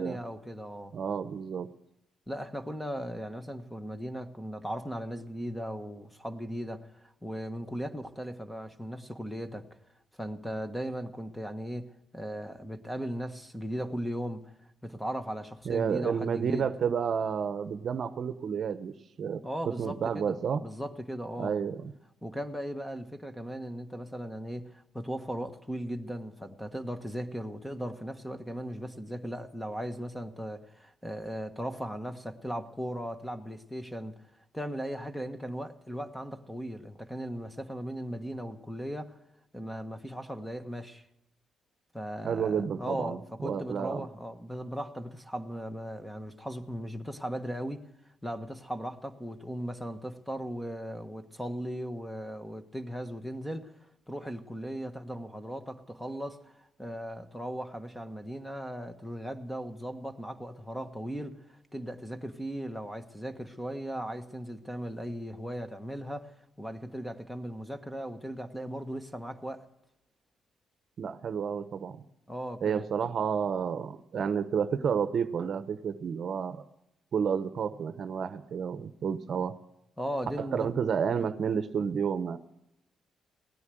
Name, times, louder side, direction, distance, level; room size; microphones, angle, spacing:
voice 1, 0.0-1.0 2.3-9.7 10.2-14.5 14.8-16.7 19.4-21.5 22.2-34.2 34.5-39.2 39.5-41.0 41.9-47.8 48.2-53.7 54.1-56.5 56.8-69.7 72.3-73.1 80.0-80.8, equal, 5° left, 1.3 m, -37 dB
voice 2, 0.9-1.7 15.6-20.6 21.4-21.9 42.2-44.1 71.0-72.0 72.6-76.6 77.1-79.6 80.4-82.4, right 7 dB, 55° right, 0.9 m, -31 dB
17.5 x 9.7 x 7.7 m
cardioid pair, 90°, 0 cm